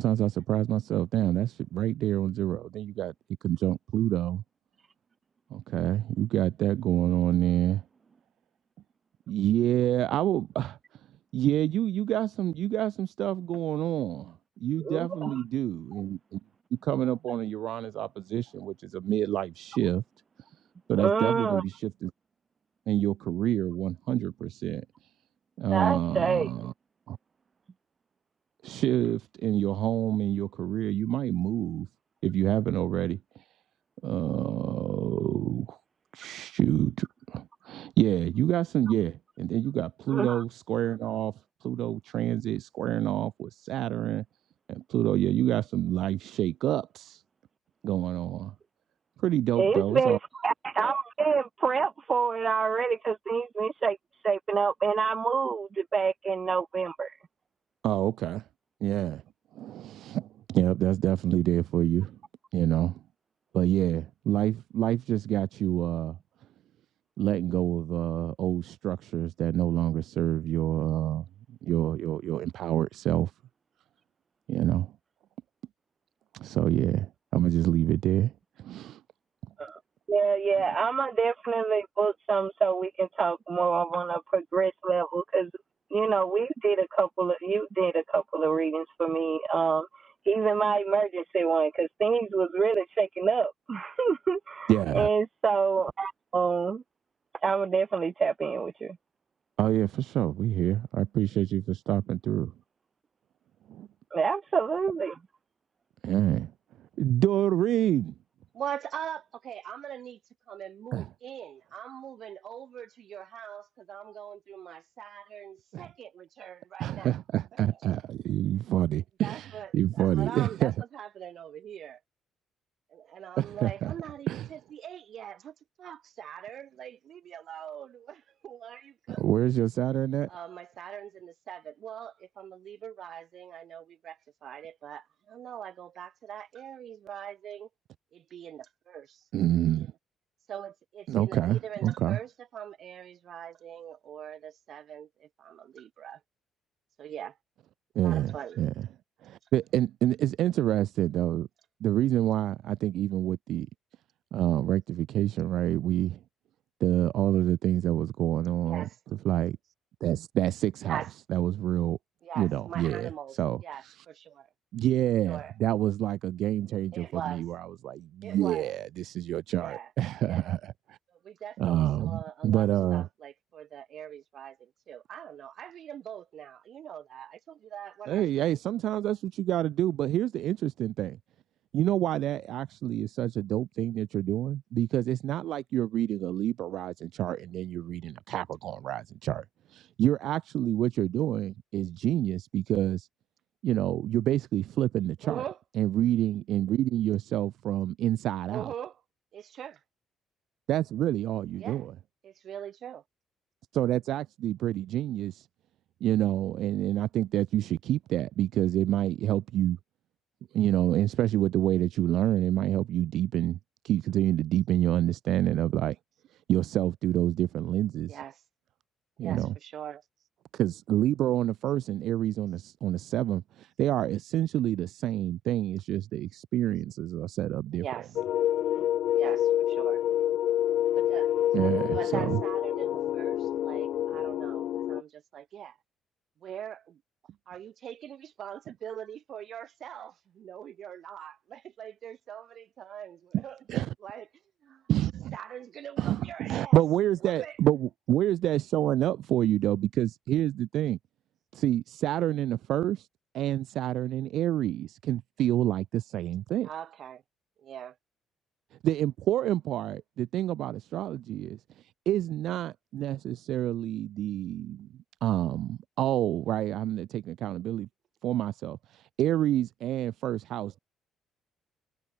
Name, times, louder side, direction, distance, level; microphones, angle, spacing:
voice 1, 0.0-3.1 3.4-4.4 5.5-7.8 9.3-10.8 11.3-16.4 16.7-20.0 20.9-22.1 22.9-24.8 25.6-26.7 27.1-27.2 28.6-31.9 32.2-33.2 34.0-35.8 36.1-44.2 44.7-47.2 47.8-48.5 49.2-50.2 57.8-58.4 58.8-59.2 59.5-62.2 62.5-63.0 63.5-66.2 67.2-71.2 71.6-73.3 74.5-74.9 76.3-79.0 94.7-95.1 99.6-102.5 103.7-103.9 106.0-106.5 107.0-108.1 110.9-111.0 115.7-115.9 116.8-120.7 123.4-123.9 124.3-124.5 129.2-130.3 139.3-139.9 141.1-142.2 147.9-148.7 149.2-151.5 151.8-153.7 154.3-156.2 156.8-158.8 159.2-159.6 160.0-161.0 161.3-162.0 162.4-163.1 163.4-163.9 164.7-171.0 171.6-173.1 178.1-181.2 181.7-189.4 189.7-193.1 193.6-195.4 195.8-198.7 200.7-201.9 203.7-205.5 206.0-209.8 210.5-213.6 213.8-216.0 216.5-218.2 219.2-219.5 220.5-227.8 231.5-232.4 243.3-243.4 243.7-243.9 244.9-245.4 246.0-251.0 251.5-253.1 253.3-256.7 258.8-261.6 262.1-264.9 265.2-267.9 268.2-270.8, right 12 dB, 70° right, 0.8 m, -28 dB
voice 2, 14.8-15.3 21.0-21.6 25.7-26.5 40.1-40.4 49.6-54.0 54.2-57.2 79.6-79.8 80.1-85.5 85.9-96.8 97.4-99.0 104.1-105.2, right 5 dB, 30° right, 0.5 m, -27 dB
voice 3, 108.5-110.2 110.5-117.2 119.2-122.0 122.9-129.2 130.3-137.7 138.1-139.2 140.5-146.2 147.0-147.4 148.0-148.6 158.6-159.0 160.8-161.1 162.2-164.5 165.3-165.5 166.9-167.5 168.2-168.7 169.6-169.9 170.2-170.5 171.1-178.2 195.2-195.6 198.5-199.0 199.3-199.8 201.6-201.9 202.2-203.0 218.1-218.4 219.2-220.0 227.7-228.2 229.1-230.0 231.0-231.3 231.9-235.8 236.4-237.0 237.5-244.3 244.6-244.9 245.3-246.8 247.2-247.6 256.6-257.2 257.6-258.0, right 9 dB, 50° right, 4.4 m, -42 dB
sound 1, 228.2-235.0, left 12 dB, 65° left, 1.0 m, -27 dB
cardioid pair, 155°, 0 cm